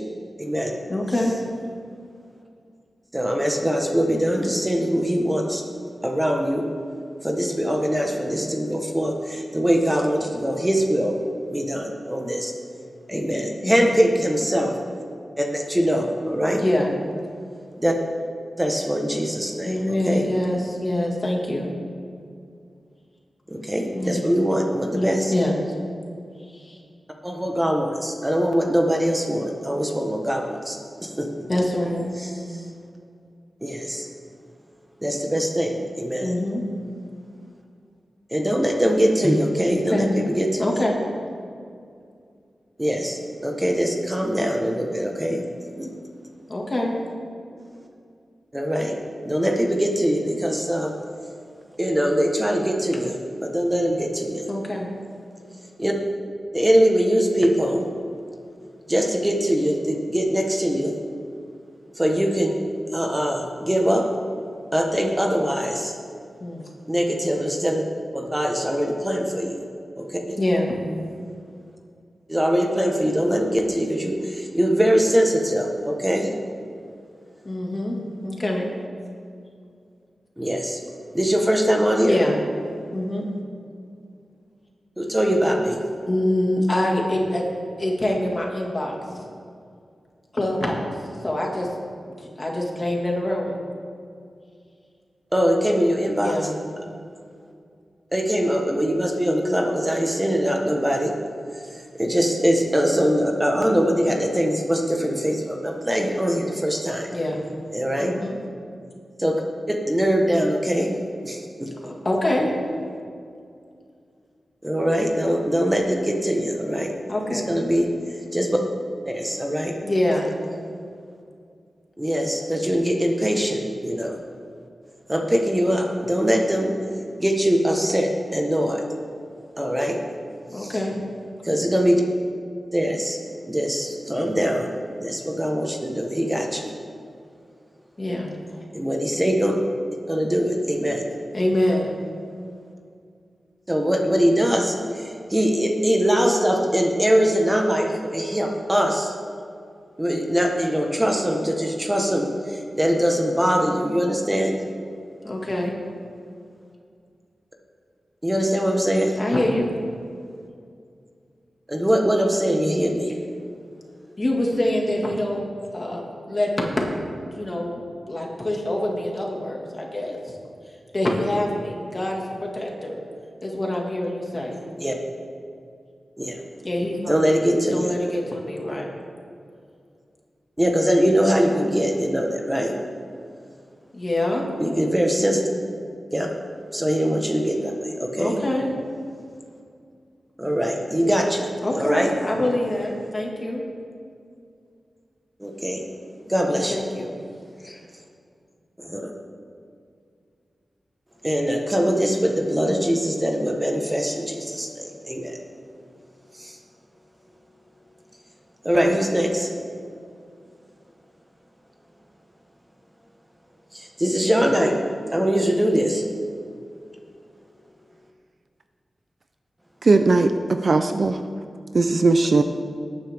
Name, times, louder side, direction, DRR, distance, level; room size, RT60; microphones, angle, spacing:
voice 1, 0.4-0.7 3.1-5.6 6.0-6.6 7.2-11.2 11.5-12.5 13.1-14.7 15.4-16.6 17.8-17.9 18.6-20.2 23.5-25.3 27.2-31.3 32.2-32.7 33.6-34.1 35.0-36.3 38.3-40.1 40.3-40.7 42.8-45.4 45.8-45.9 48.5-48.9 49.2-50.9 51.8-54.5 55.8-55.9 56.5-57.8 58.4-58.5 58.9-60.9 62.0-62.6 62.9-64.0 64.7-65.9 66.9-67.8 68.1-69.6 70.0-70.4 72.3-76.3 80.4-80.8 81.1-82.2 85.0-85.8 95.3-96.4 98.1-101.1 101.7-107.1 107.7-108.1 109.2-109.3 109.7-110.9 111.2-111.7 114.6-116.9 117.3-117.9 118.3-118.6 119.0-119.7 122.0-124.2 125.1-126.7 127.2-128.9 129.6-130.0 130.5-130.8 131.4-132.0 132.7-133.2 133.5-134.7 135.0-136.7 138.7-139.6 140.1-141.1 143.7-149.1 150.0-154.5 158.2-159.1 161.7-163.1 174.8-175.0 176.2-176.4 177.1-177.9 180.6-182.7 184.6-185.4 186.1-186.3 186.7-188.4 190.4-191.5 191.7-192.1 195.4-195.8 196.3-196.8 198.8-199.1 201.2-205.4 206.3-206.6 208.6-209.5 213.7-214.7 215.1-216.0, equal, 10° right, 1 dB, 1.2 m, -22 dB
voice 2, 0.9-1.3 13.6-13.7 16.6-16.9 19.6-21.7 23.9-24.2 24.9-25.5 26.5-26.8 31.5-32.0 36.2-36.6 39.7-40.1 40.6-41.0 46.5-46.9 54.5-54.9 66.4-66.7 70.4-70.7 77.4-78.0 78.2-78.7 82.1-82.3 82.9-83.2 86.1-87.4 87.8-89.3 90.3-90.9 91.2-91.7 92.1-93.5 96.2-96.5 107.1-107.4 108.0-108.4 111.8-112.5 117.1-117.5 119.8-120.3 130.5-131.0 138.0-138.3 141.3-142.0 155.2-155.8 159.2-159.7 164.2-165.5 165.7-167.0 167.4-170.2 170.9-173.0 173.4-174.6 176.6-177.2 177.7-178.9 183.9-184.5 188.2-188.7 191.6-193.6 196.7-197.2 197.6-197.8, left 1 dB, 30° left, -1 dB, 2.0 m, -25 dB
voice 3, 219.8-221.2 221.7-222.4, right 3 dB, 50° right, 7 dB, 0.5 m, -18 dB
18.5 x 9.5 x 3.6 m, 2.3 s
wide cardioid pair, 140°, 0 cm